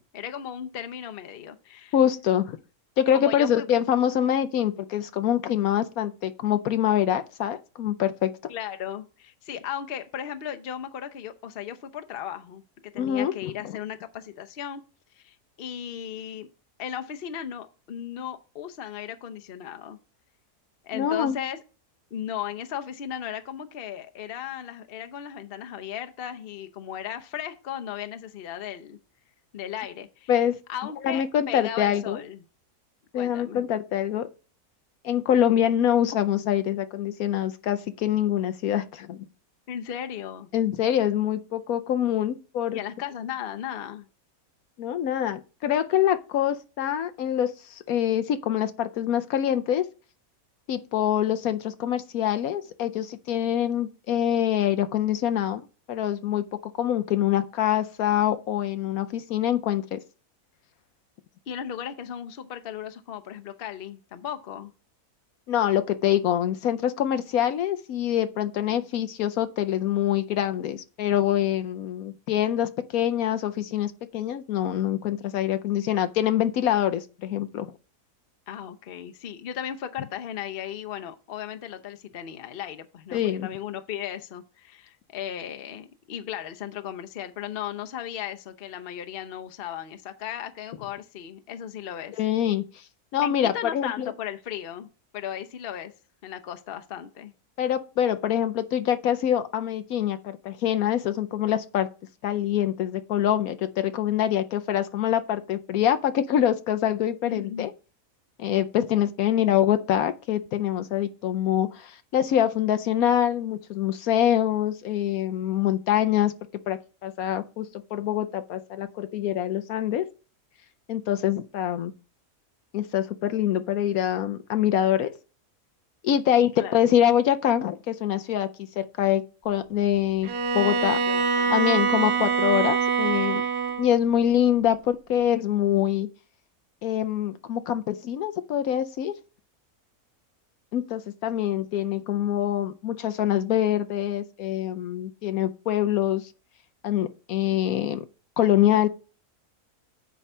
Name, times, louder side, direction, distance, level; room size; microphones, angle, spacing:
voice 1, 0.0-1.9 3.1-3.7 8.5-12.6 12.9-14.8 15.2-16.5 16.8-20.0 20.8-21.6 22.1-29.0 29.5-30.3 30.7-32.4 33.1-33.6 39.7-40.5 42.7-44.1 61.5-64.7 68.7-68.9 78.5-92.2 93.2-94.9 95.1-95.9 96.2-97.3 107.2-107.7 126.6-126.8 131.1-131.5, left 10 dB, 50° left, 0.8 m, -36 dB
voice 2, 1.9-2.6 3.0-8.3 13.0-13.8 20.9-21.4 30.3-30.6 31.0-32.2 33.1-34.3 35.0-39.2 40.5-42.8 44.8-49.8 50.7-55.6 55.9-60.0 65.5-77.7 83.1-83.5 92.2-92.6 93.1-94.1 97.6-101.9 102.2-107.7 108.4-116.3 116.7-120.0 120.9-121.9 122.7-125.1 126.0-130.3 130.5-131.0 131.5-133.4 133.8-136.1 136.8-139.1 140.7-146.3 146.8-148.0 148.4-148.9, left 11 dB, 75° left, 1.1 m, -25 dB
Bowed string instrument, 130.2-134.0, right 5 dB, 90° right, 1.3 m, -24 dB
8.4 x 4.7 x 5.4 m
omnidirectional pair, 1.6 m